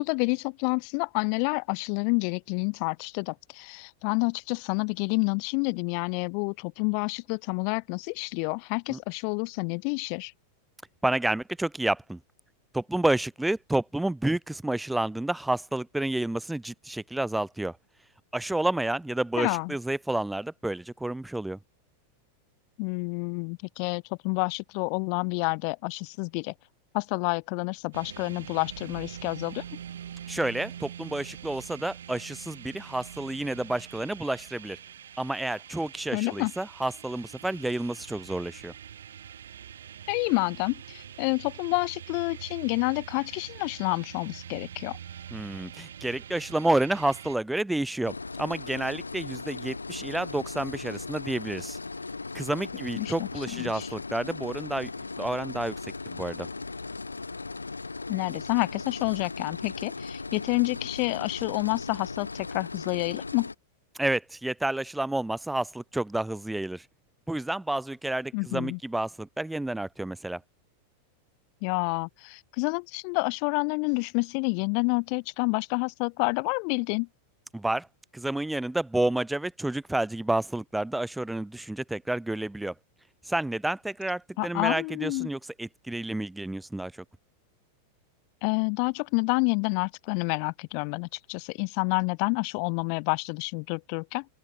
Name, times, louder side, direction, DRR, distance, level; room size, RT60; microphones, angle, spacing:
voice 1, 0.0-10.3 19.4-19.7 22.8-26.5 26.9-29.6 36.1-36.5 40.1-45.0 53.0-53.9 58.1-63.5 68.3-68.8 71.6-77.1 84.4-85.3 88.4-94.2, left 40 dB or more, 45° left, 0.7 m, -29 dB
voice 2, 11.0-12.2 12.7-17.8 18.3-21.6 30.3-34.8 35.2-38.7 45.3-51.8 52.3-54.9 55.2-55.7 56.1-56.5 63.9-66.8 67.3-70.4 77.5-77.9 78.1-82.7 83.3-86.9, right 1 dB, 5° right, 0.7 m, -30 dB
sound 1, 27.9-47.4, right 9 dB, 65° right, 1.0 m, -44 dB
sound 2, 48.0-63.5, left 3 dB, 80° left, 2.5 m, -38 dB
open air
figure-of-eight pair, 90°, 0 cm